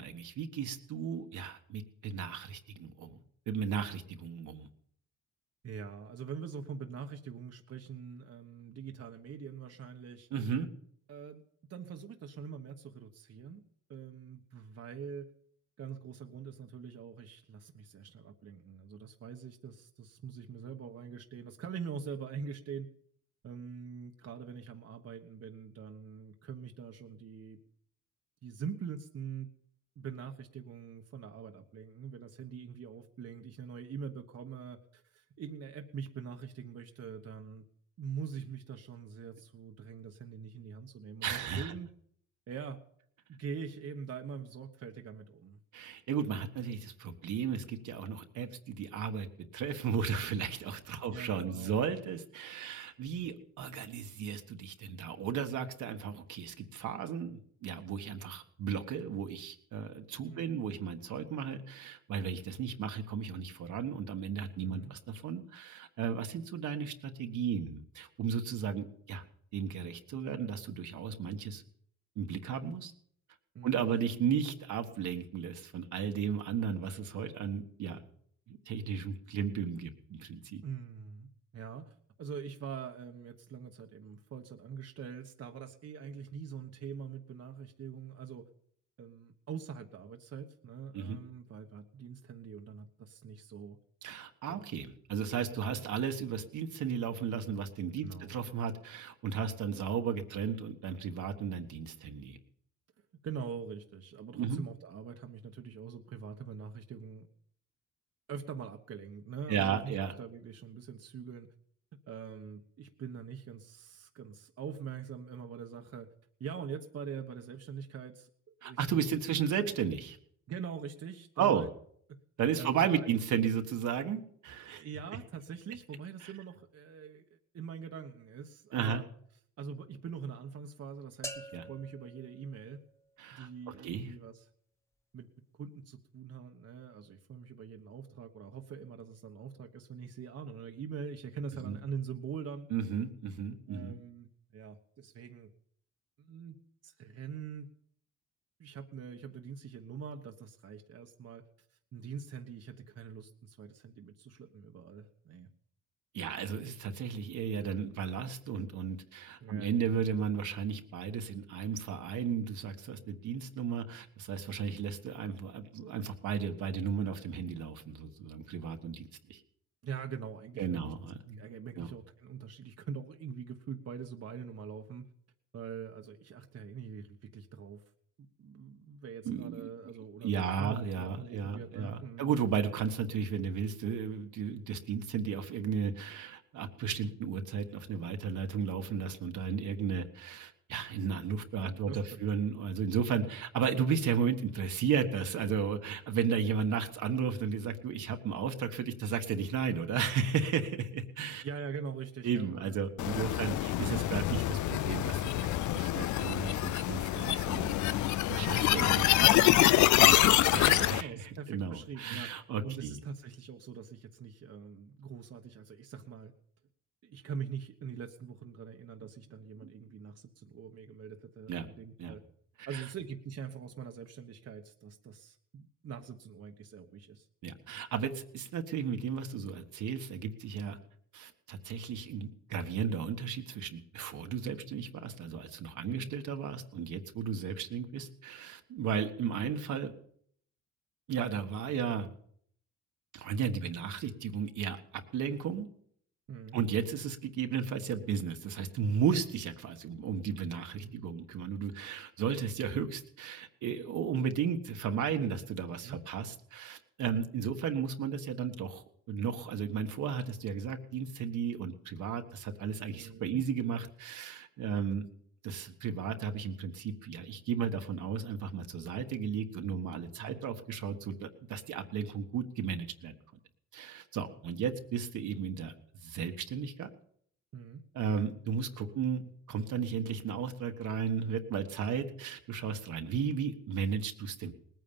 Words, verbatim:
Eigentlich, wie gehst du, ja, mit Benachrichtigen um mit Benachrichtigungen um? Ja, also wenn wir so von Benachrichtigungen sprechen, ähm, digitale Medien wahrscheinlich, Mhm. äh, dann versuche ich das schon immer mehr zu reduzieren, ähm, weil ganz großer Grund ist natürlich auch, ich lasse mich sehr schnell ablenken. Also das weiß ich, das das muss ich mir selber auch eingestehen. Das kann ich mir auch selber eingestehen. Ähm, grade wenn ich am Arbeiten bin, dann können mich da schon die die simpelsten Benachrichtigungen von der Arbeit ablenken. Wenn das Handy irgendwie aufblinkt, ich 'ne neue E-Mail bekomme, irgend 'ne App mich benachrichtigen möchte, dann muss ich mich da schon sehr zu drängen, das Handy nicht in die Hand zu nehmen. Und deswegen, ja, gehe ich eben da immer sorgfältiger mit um. Ja gut, man hat natürlich das Problem, es gibt ja auch noch Apps, die die Arbeit betreffen, wo du vielleicht auch drauf schauen Ja. solltest. Wie organisierst du dich denn da? Oder sagst du einfach: „Okay, es gibt Phasen, ja, wo ich einfach blocke, wo ich, äh, zu bin, wo ich mein Zeug mache, weil wenn ich das nicht mache, komme ich auch nicht voran und am Ende hat niemand Mhm. was davon.“ Äh, was sind so deine Strategien, um sozusagen, ja, dem gerecht zu werden, dass du durchaus manches im Blick haben musst und Mhm. aber dich nicht ablenken lässt von all dem anderen, was es heute an, ja, technischem Klimbim gibt im Prinzip? Mhm. Ja, also ich war, ähm, jetzt lange Zeit eben Vollzeit angestellt. Da war das eh eigentlich nie so 'n Thema mit Benachrichtigungen, also, ähm, außerhalb der Arbeitszeit, ne, Mhm. ähm, weil wir hatten Diensthandy und dann hat das nicht so Ah, ja. okay. Also das heißt, du hast alles übers Diensthandy laufen lassen, was den Dienst Genau. betroffen hat und hast dann sauber getrennt und dein Privat und dein Diensthandy. Genau, richtig. Aber Mhm. trotzdem auf der Arbeit haben mich natürlich auch so private Benachrichtigungen öfter mal abgelenkt, ne? Also, Ja, ich muss mich ja. da wirklich schon 'n bisschen zügeln. Ähm, ich bin da nicht ganz ganz aufmerksam immer bei der Sache. Ja, und jetzt bei der bei der Selbstständigkeit, Ach, ich du bist inzwischen selbstständig? genau richtig, da Oh, dann ist ähm, vorbei mit da Diensthandy sozusagen? Ja, tatsächlich, wobei das immer noch, äh, in meinen Gedanken ist. Aha. Aber also w ich bin noch in der Anfangsphase, das heißt, ich Ja. freue mich über jede E-Mail, die Okay. irgendwie was mit mit Kunden zu tun hat, ne? Also, ich freue mich über jeden Auftrag oder hoffe immer, dass es dann 'n Auftrag ist, wenn ich sehe: „Ah, 'ne neue E-Mail.“ Ich erkenne das ja dann Mhm. an dem Symbol dann. Mhm, mhm, mhm. Ähm, ja, deswegen, hm, trennen ich habe 'ne ich habe 'ne dienstliche Nummer, das das reicht erst mal. 'N Diensthandy, ich hätte keine Lust, 'n zweites Handy mitzuschleppen überall, ne. Ja, also es ist tatsächlich eher ja dann Ballast und und am Ja, Ende genau. würde man wahrscheinlich beides in einem vereinen. Du sagst, du hast 'ne Dienstnummer, das heißt, wahrscheinlich lässt du einf einfach beide beide Nummern auf dem Handy laufen sozusagen, privat und dienstlich. Ja, genau, eigentlich merke ich Genau, das äh, merke merke ich ja. auch keinen Unterschied. Ich könnte auch irgendwie gefühlt beides über eine Nummer laufen, weil also, ich achte ja eh nicht wirklich drauf, wer jetzt Hm, grade also, oder welche Nummer ja, jetzt grad ja, angerufen ja, wird, ne? ja. Ja Mhm. gut, wobei du kannst natürlich, wenn du willst, äh, die das Diensthandy auf irgend 'ne ab bestimmten Uhrzeiten auf 'ne Weiterleitung laufen lassen und da in irgend 'ne ja, in 'n Das Anrufbeantworter stimmt. führen. Also, insofern aber du bist ja im Moment interessiert, dass also, wenn da jemand nachts anruft und dir sagt: „Du, ich habe 'n Auftrag für dich“, da sagst du ja nicht nein, oder? Ja, ja, genau, richtig, ja. Eben, also insofern ist es grad nicht das Problem, dass du da jetzt nicht Genau, ist perfekt Genau. beschrieben, ja. Und es ist Okay. tatsächlich auch so, dass ich jetzt nicht, ähm, großartig also, ich sage mal, ich kann mich nicht in die letzten Wochen dran erinnern, dass sich dann jemand irgendwie nach siebzehn Uhr bei mir gemeldet hätte Ja, in dem ja. Fall. Also, es ergibt sich einfach aus meiner Selbstständigkeit, dass das nach siebzehn Uhr eigentlich sehr ruhig ist. Ja, aber jetzt ist natürlich mit dem, was du so erzählst, ergibt sich ja tatsächlich 'n gravierender Unterschied zwischen bevor du selbstständig warst, also, als du noch Angestellter warst und jetzt, wo du selbstständig bist. Weil im einen Fall ja, da war ja waren ja die Benachrichtigungen eher Ablenkung Mhm. und jetzt ist es gegebenenfalls ja Business. Das heißt, du musst dich ja quasi um um die Benachrichtigungen kümmern und du solltest ja höchst, äh, unbedingt vermeiden, dass du da was Mhm. verpasst. Ähm, insofern muss man das ja dann doch noch also, ich meine, vorher hattest du ja gesagt, Diensthandy und privat, das hat alles eigentlich super Mhm. easy gemacht. Ähm, das Private habe ich im Prinzip ja, ich gehe mal davon aus, einfach mal zur Seite gelegt und nur mal alle Zeit drauf geschaut, so da dass die Ablenkung gut gemanagt werden konnte. So, und jetzt bist du eben in der Selbstständigkeit. Mhm. Ähm, du musst gucken, kommt da nicht endlich 'n Auftrag rein, wird mal Zeit. Du schaust rein. Wie wie managst du's denn?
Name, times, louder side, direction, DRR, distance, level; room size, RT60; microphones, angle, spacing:
voice 1, 0.0-3.2 3.5-4.7 10.3-10.7 41.2-41.7 45.7-69.2 69.5-71.6 72.2-72.9 73.6-78.0 78.5-80.6 90.9-91.2 94.0-102.4 104.3-104.6 109.5-110.1 118.6-120.2 121.4-121.6 122.4-124.8 126.2-126.3 128.7-129.0 131.5-131.6 133.2-133.5 133.8-134.1 141.6-141.8 142.7-144.0 156.1-169.4 170.6-171.4 171.8-171.9 179.2-179.7 180.2-201.4 202.2-205.5 205.7-208.0 208.3-210.0 210.5-211.1 211.5-213.0 221.5-221.7 222.0-222.1 222.6-222.8 227.4-230.8 231.1-239.9 241.1-242.1 243.1-245.7 246.5-265.1 265.4-273.1 273.7-275.7 276.0-276.9 277.9-284.5, right 7 dB, 75° right, 5 dB, 1.5 m, -34 dB
voice 2, 5.6-10.3 11.1-11.4 11.7-13.6 13.9-15.3 15.8-22.9 23.4-27.6 28.4-29.5 30.0-37.6 38.0-41.9 42.5-42.8 43.3-45.6 50.9-51.8 60.3-60.6 64.6-64.9 73.5-73.8 80.6-81.3 81.5-88.5 89.0-93.8 94.5-94.6 95.7-95.9 98.0-98.3 103.2-107.3 108.3-111.5 112.1-116.1 116.4-119.1 120.5-121.7 122.6-123.1 124.5-129.1 129.6-132.8 133.3-134.5 135.1-135.3 135.6-142.7 143.7-145.5 146.2-146.5 146.8-147.7 148.6-151.4 151.9-155.5 159.4-160.0 169.8-170.9 171.3-175.1 175.5-177.8 178.4-182.4 191.6-192.3 201.4-203.4 203.9-204.1 210.0-216.3 217.0-222.2 222.7-227.3 235.9-236.1 246.3-246.6 250.8-250.9 255.8-256.0 262.9-263.4 270.2-270.4 277.5-277.8, right 7 dB, 55° right, 4 dB, 1.2 m, -44 dB
sound 1, 131.2-133.2, equal, 10° left, 1.0 m, -46 dB
sound 2, 203.0-211.0, left 14 dB, 75° left, 0.5 m, -26 dB
19.5 x 9.2 x 7.0 m, 0.64 s
cardioid pair, 90°, 30 cm